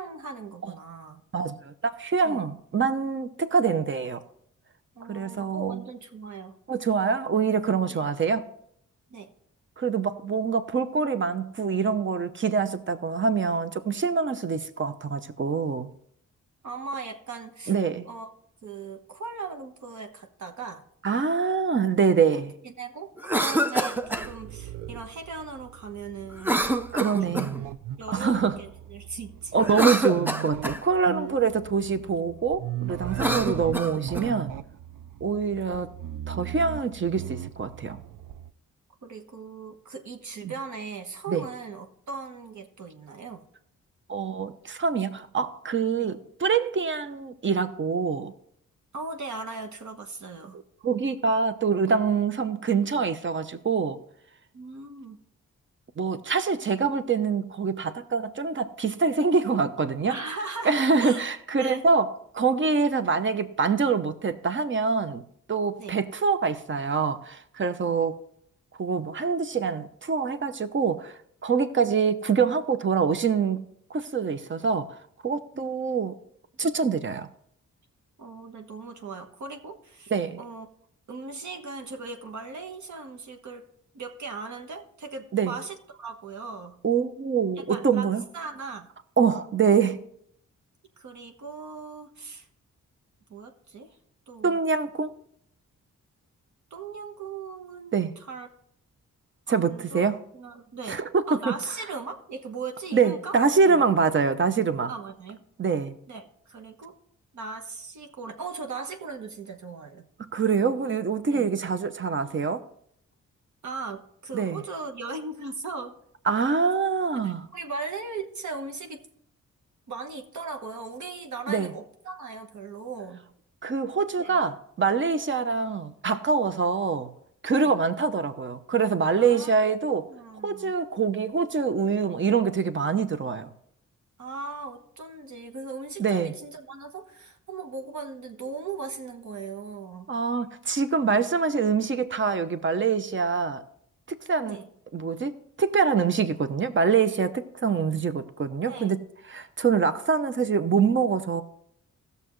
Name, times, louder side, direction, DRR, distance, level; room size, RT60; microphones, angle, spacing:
voice 1, 0.0-1.2 2.2-2.4 4.9-6.6 7.9-8.0 9.1-9.3 16.6-17.7 18.0-18.3 18.6-20.8 22.3-26.6 27.4-27.5 28.0-30.1 32.0-32.1 39.0-43.5 46.0-46.1 48.9-50.6 54.5-55.2 60.1-61.2 61.5-61.9 65.8-66.0 78.2-80.1 80.4-80.7 81.1-83.7 83.9-86.8 87.7-88.9 91.0-92.5 93.3-94.0 94.3-94.6 96.7-98.5 99.5-100.1 100.3-103.8 104.9-105.4 106.1-107.0 107.3-110.0 111.3-111.5 113.6-115.9 117.2-119.0 119.9-123.3 124.2-124.4 127.6-127.7 129.2-129.6 130.0-130.8 134.2-140.1 141.1-141.3 144.4-144.7 148.7-149.0, right 4 dB, 65° right, 5 dB, 1.3 m, -38 dB
voice 2, 1.3-4.2 5.1-5.8 6.7-8.5 9.8-15.9 17.7-18.1 21.0-22.5 26.9-27.5 28.1-28.6 29.5-34.5 35.2-35.9 36.3-38.0 40.4-40.5 41.3-41.4 44.1-48.3 50.8-54.0 56.0-60.2 60.6-65.2 65.5-68.2 68.8-73.6 73.9-75.0 75.2-76.1 76.6-77.3 80.1-80.4 85.3-85.5 86.8-88.2 89.2-90.0 94.4-95.1 97.9-98.1 99.5-100.2 100.9-101.5 102.9-104.9 105.6-106.0 110.3-112.6 114.3-114.6 116.3-117.4 121.5-121.7 123.6-127.1 127.4-130.1 130.4-133.5 136.0-136.3 140.1-143.6 144.3-144.6 144.9-145.3 145.6-149.0 149.3-151.4, right 5 dB, 40° right, 11 dB, 0.8 m, -25 dB
Cough, 23.2-24.3 26.4-27.6 29.6-30.8 33.1-34.3, right 1 dB, 5° right, 0.5 m, -27 dB
sound 1, 23.9-38.5, right 12 dB, 90° right, 0.5 m, -38 dB
16.5 x 6.8 x 3.1 m, 0.69 s
cardioid pair, 70°, 31 cm